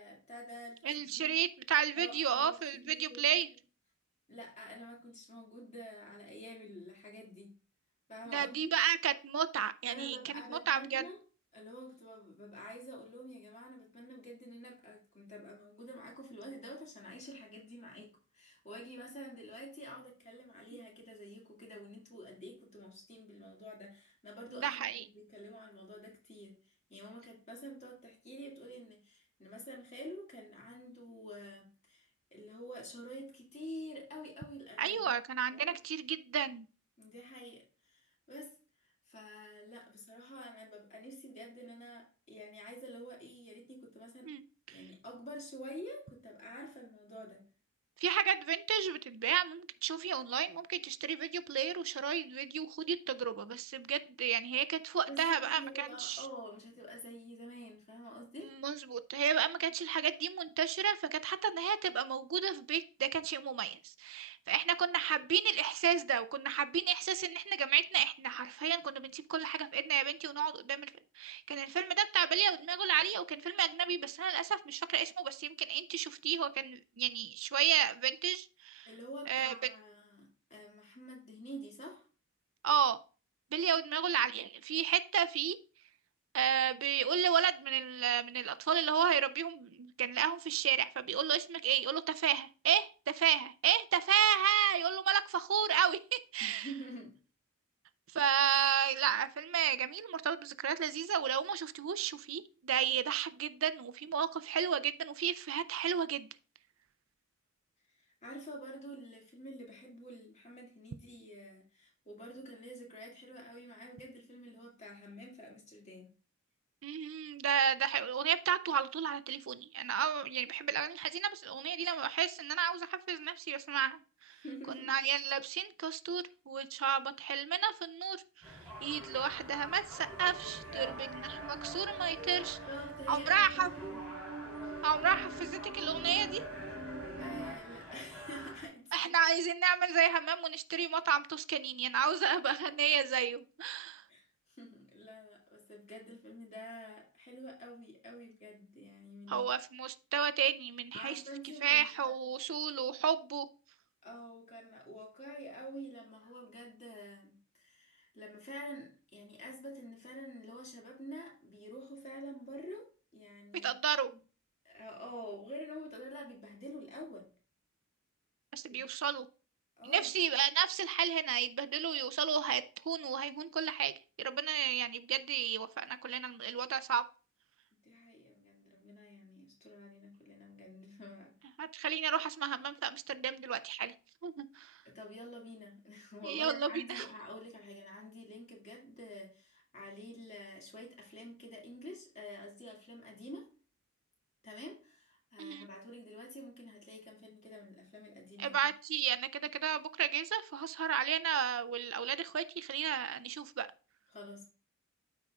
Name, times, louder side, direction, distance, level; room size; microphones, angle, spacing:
voice 1, 0.0-0.9 1.1-1.3 1.9-3.4 4.3-7.5 8.1-8.7 9.9-11.2 11.5-35.0 35.5-35.8 37.0-38.6 39.1-44.3 44.7-47.5 55.1-58.5 78.9-82.0 96.4-97.2 107.9-116.1 124.3-124.9 130.7-131.1 132.7-134.0 137.2-139.2 144.1-149.5 150.9-152.1 154.0-163.7 164.6-167.3 168.7-168.8 169.8-170.1 177.8-181.4 184.8-193.5 194.4-198.6 204.1-204.5, equal, 35° left, 2.1 m, -48 dB
voice 2, 0.8-3.5 8.3-11.0 24.5-25.0 34.8-36.6 44.3-44.4 44.7-44.8 48.0-56.2 58.4-70.9 71.2-78.9 79.3-79.5 82.6-83.0 83.5-85.6 86.3-96.7 98.1-106.3 116.8-124.0 124.3-124.4 124.7-128.2 128.8-132.6 133.1-133.7 134.8-136.4 138.9-144.0 149.3-151.2 151.6-153.5 163.6-164.1 168.5-169.3 169.8-177.0 181.6-183.9 184.2-184.7 186.3-187.0 195.4-195.7 198.4-203.7, right 8 dB, 80° right, 0.5 m, -32 dB
sound 1, 128.4-138.7, left 1 dB, 5° left, 3.8 m, -47 dB
sound 2, 130.0-137.6, right 4 dB, 55° right, 1.0 m, -44 dB
12.5 x 4.9 x 2.3 m
head